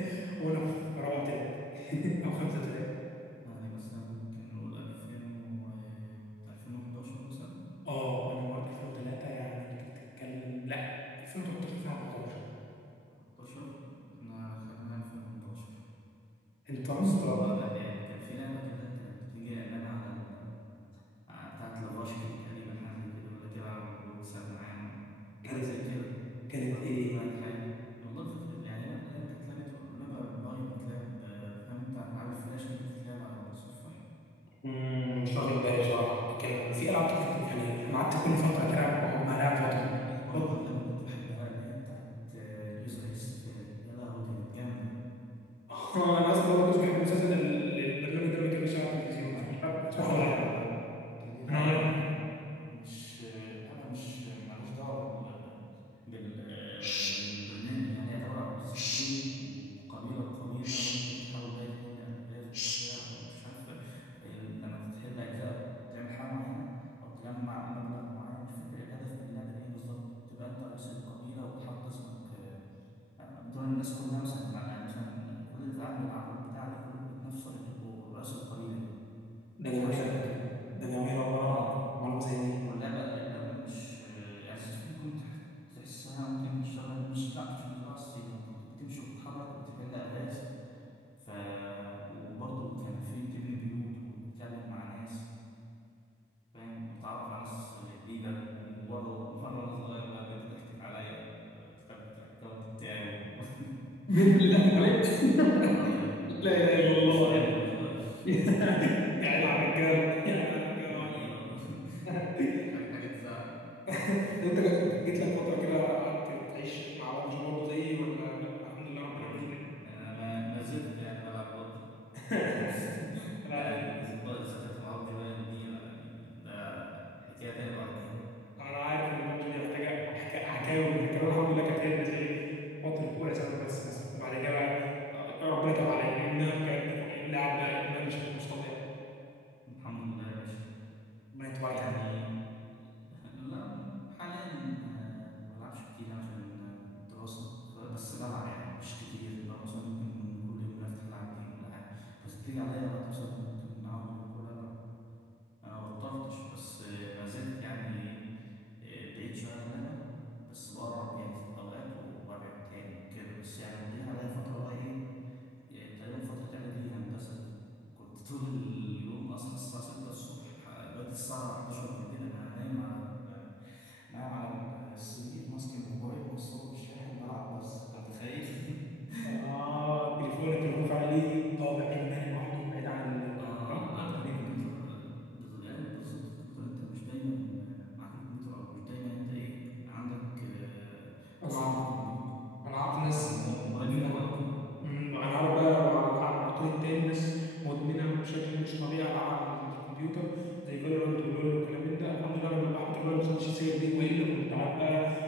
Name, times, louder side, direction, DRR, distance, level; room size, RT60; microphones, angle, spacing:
voice 1, 0.0-1.4 1.7-2.8 7.9-9.7 10.2-10.8 11.2-12.4 16.7-17.3 25.4-25.6 26.5-27.1 34.6-39.7 40.3-40.4 45.7-50.3 51.5-51.8 79.6-80.1 80.7-81.6 82.0-82.6 104.1-105.7 106.4-107.4 108.2-111.1 112.1-112.6 113.9-119.4 122.1-122.7 123.4-123.8 128.6-132.5 132.8-134.8 135.1-138.8 141.3-141.7 179.2-184.4 191.4-191.8 192.6-194.2 194.8-205.2, left 1 dB, 65° left, -5 dB, 2.0 m, -31 dB
voice 2, 3.4-7.6 13.1-15.8 17.0-20.5 21.3-25.0 25.4-26.1 26.7-27.7 28.0-34.0 39.6-45.0 49.2-49.6 50.0-50.7 51.2-52.2 52.7-55.6 56.1-65.6 65.9-72.6 73.2-78.9 79.7-80.5 81.4-81.8 82.6-85.4 85.7-90.4 91.3-95.2 96.5-103.8 104.1-104.6 105.0-105.2 105.7-106.1 107.0-108.3 109.4-109.6 110.8-112.1 112.7-113.6 115.1-115.2 119.1-121.9 122.6-128.2 130.0-130.1 130.5-131.1 139.7-140.6 141.7-142.4 142.7-154.7 155.6-160.0 160.4-165.4 165.7-167.5 168.0-179.4 182.2-182.8 183.4-192.3 193.0-194.6, equal, 30° left, -8 dB, 2.3 m, -41 dB
sound 1, 56.8-57.2 58.7-59.1 60.6-61.0 62.5-62.8, left 4 dB, 90° left, 1.7 m, -34 dB
13.0 x 11.5 x 3.4 m, 2.5 s
head